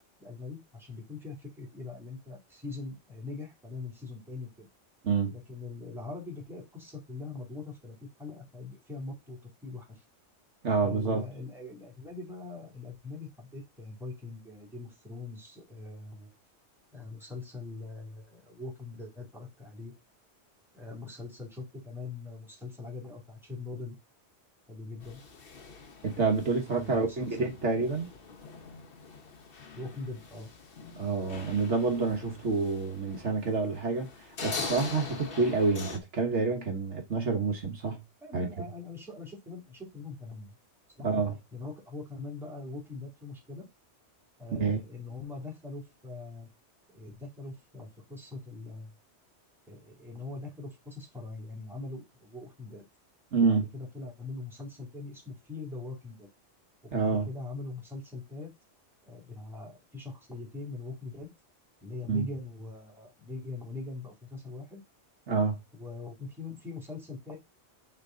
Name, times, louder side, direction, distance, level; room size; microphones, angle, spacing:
voice 1, 0.2-4.7 5.3-10.0 10.8-16.3 16.9-19.9 20.7-24.0 24.7-25.2 26.7-27.5 29.8-30.5 38.2-40.5 41.0-41.2 41.5-43.6 44.4-46.5 46.9-48.9 49.7-52.8 53.4-56.3 56.8-58.5 59.0-61.3 61.8-64.8 65.7-67.4, left 3 dB, ahead, 2.3 m, -42 dB
voice 2, 10.6-11.2 26.0-28.1 31.0-34.1 34.4-38.0 38.3-38.5 41.0-41.4 44.5-44.8 53.3-53.7 56.9-57.3 62.1-62.3 65.3-65.6, right 4 dB, 70° right, 1.5 m, -28 dB
sound 1, 25.0-36.0, left 4 dB, 50° left, 1.1 m, -43 dB
8.3 x 3.3 x 3.8 m
omnidirectional pair, 1.3 m